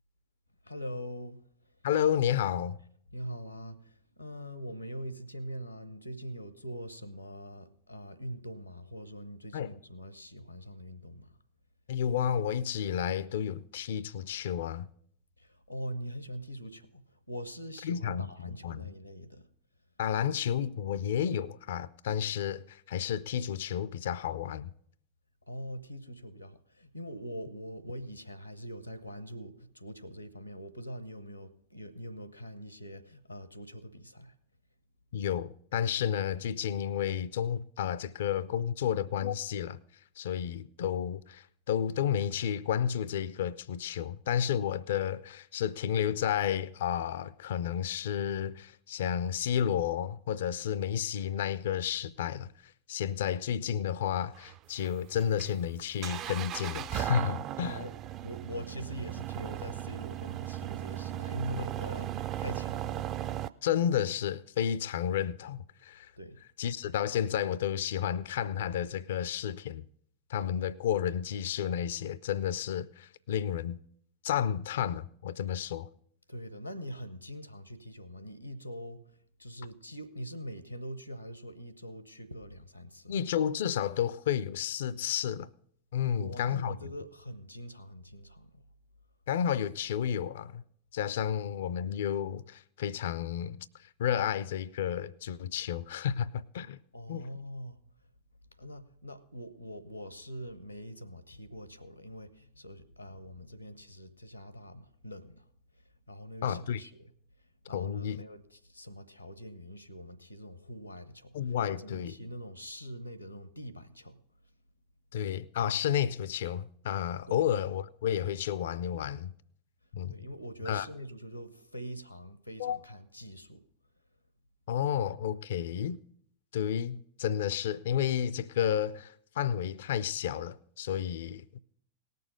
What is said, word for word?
Hello，Hello，你好。你好啊，嗯、我们又一次见面了。你最近有做什么啊、运动吗？或者说你最近有哎，什么喜欢上的运动吗？有啊，我一直以来都有踢足球啊，哦，你很喜欢踢足球，我是喜欢非常打篮球那喜欢。一类的。打篮球我也有啊，但是还是踢足球比较好玩。哦，踢足球比较好，因为我我我以前还是有在关注足球这一方面。我不知道你有没有有你有没有看一些呃足球的比赛？有，但是呢，最近因为中啊、这个工作的关系了，所以都都都没去关注这个足球。但是我的是停留在啊、可能是像 C 罗或者是梅西那一个时代了。现在最近的话，就真的是没去跟进了。我我其实也是停留在 C 罗和梅西的这个时代，我也是。真的是非常认同。对，即使到现在，我都喜欢看他的这个视频，他们的过人技术那一些，真的是令人赞叹啊！我这么说，对的，那你很经常去踢球吗？你一周就是几，你是每天都去，还是说一周去个两三次呢？一周至少都会有四次了。嗯，哇，那刚好有你这个很经常，很经常哦。刚好有球友啊，加上我们又非常热爱这个足球。哦，那那我我我是没怎么踢过球了，因为首先呃，我们这边其实在加拿大嘛，冷啊，然后那个啊，对，下雪，然后呢没同意。有什么条件允许我们踢这种户外的球，户外，我只能踢对。那种室内的那种地板球。对啊，室内足球啊，偶尔对我我也会去玩一玩。对，因嗯，为我觉得室那内足球就非常非常看技术。哦，OK，对，真的是因为这个范围太小了，所以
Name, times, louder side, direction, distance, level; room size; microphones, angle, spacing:
voice 1, 0.6-1.8 3.1-11.4 15.4-19.5 25.5-34.3 57.6-57.9 58.2-63.4 66.2-66.4 76.3-83.2 86.1-88.7 91.3-91.6 96.9-97.8 98.6-105.5 105.7-107.1 107.4-114.2 117.3-117.5 120.1-123.6, equal, 90° left, 0.8 m, -43 dB
voice 2, 1.8-2.8 9.5-9.7 11.9-14.9 17.8-18.9 20.0-24.7 35.1-39.8 40.2-57.8 63.6-66.1 66.6-69.8 70.3-73.8 74.2-75.9 83.1-85.5 85.9-86.8 89.3-90.6 90.9-96.8 97.1-97.3 106.4-106.8 107.7-108.2 111.3-112.2 115.1-119.3 119.9-120.2 120.6-120.9 122.6-122.8 124.7-126.0 126.5-131.6, left 9 dB, 60° left, 0.4 m, -31 dB
sound 1, 54.3-63.5, right 12 dB, 35° right, 0.4 m, -37 dB
18.5 x 6.8 x 4.9 m
figure-of-eight pair, 90°, 0 cm